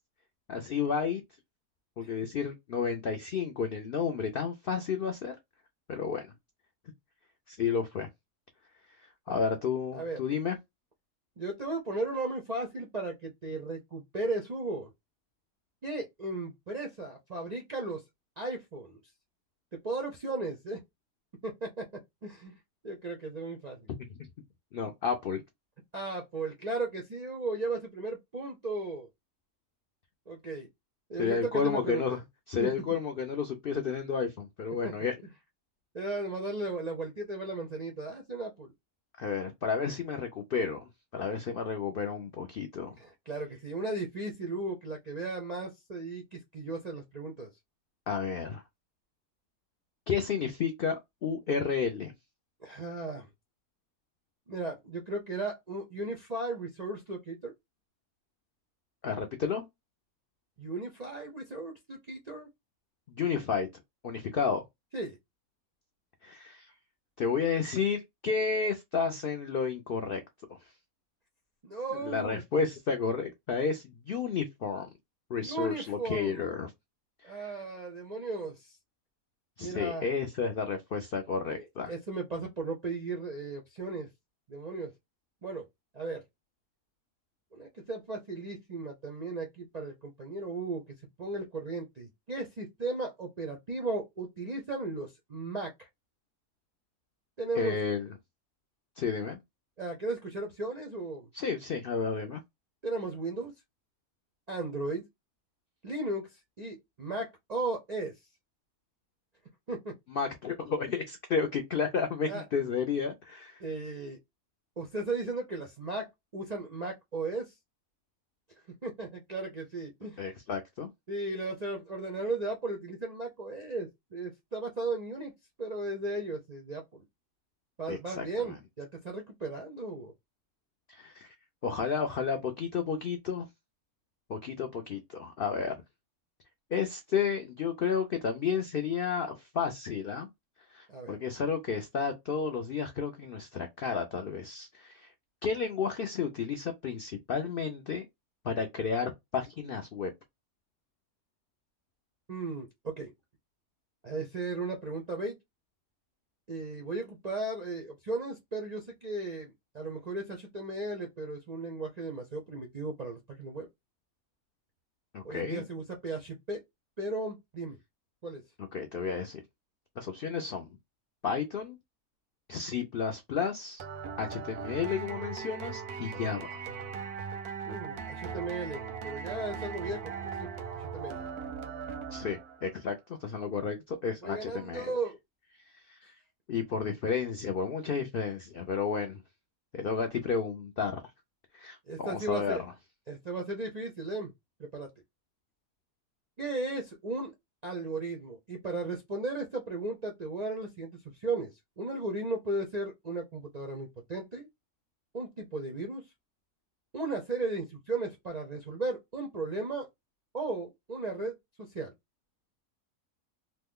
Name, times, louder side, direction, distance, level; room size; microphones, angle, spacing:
voice 1, 0.5-1.2 2.0-5.4 5.9-6.2 7.5-8.1 9.3-10.6 24.7-25.4 31.2-32.2 32.5-35.2 39.2-43.0 48.1-48.6 50.1-52.1 59.0-59.7 63.1-63.7 64.0-64.6 66.2-66.7 67.2-70.2 72.0-74.9 75.3-76.7 77.2-77.5 79.6-81.9 97.5-98.1 99.0-99.4 101.3-102.4 110.1-113.6 120.2-120.9 127.9-128.3 130.9-131.3 131.6-133.5 134.3-135.7 136.7-140.3 140.7-145.1 145.4-148.0 148.4-150.1 165.1-165.6 168.6-169.4 170.0-170.7 171.2-171.8 172.5-173.8 174.2-176.5 182.1-183.0 183.2-184.9 185.9-186.1 186.5-189.2 189.7-191.0 191.5-192.7, left 6 dB, 70° left, 0.5 m, -32 dB
voice 2, 11.4-14.9 15.8-18.0 18.4-19.0 19.8-20.8 21.4-21.9 22.2-22.5 22.8-23.9 25.9-29.1 30.3-30.7 31.1-32.2 32.6-32.7 34.8-34.9 35.9-38.7 43.0-47.5 52.6-53.3 54.5-57.5 60.6-62.5 64.9-65.2 71.6-72.4 75.4-76.5 77.2-78.8 79.6-80.1 81.5-84.1 84.5-84.9 85.4-85.7 85.9-86.2 87.5-95.9 97.4-97.8 99.8-101.3 102.8-103.5 104.5-105.0 105.8-108.1 109.7-109.9 112.3-112.4 113.6-114.2 114.8-117.5 118.8-120.3 121.1-127.0 127.8-130.1 140.9-141.2 152.3-153.1 154.0-155.4 156.5-163.7 165.2-166.6 167.0-167.8 168.2-168.4 177.6-180.5 180.7-181.2 184.2-185.2 191.9-192.6 193.1-194.3 194.6-194.9 196.4-197.3 197.6-204.5 205.1-206.1 206.9-209.9 210.3-211.9, right 2 dB, 55° right, 0.4 m, -36 dB
sound 1, 173.8-182.7, right 6 dB, 90° right, 1.2 m, -39 dB
2.9 x 2.1 x 3.5 m
omnidirectional pair, 1.5 m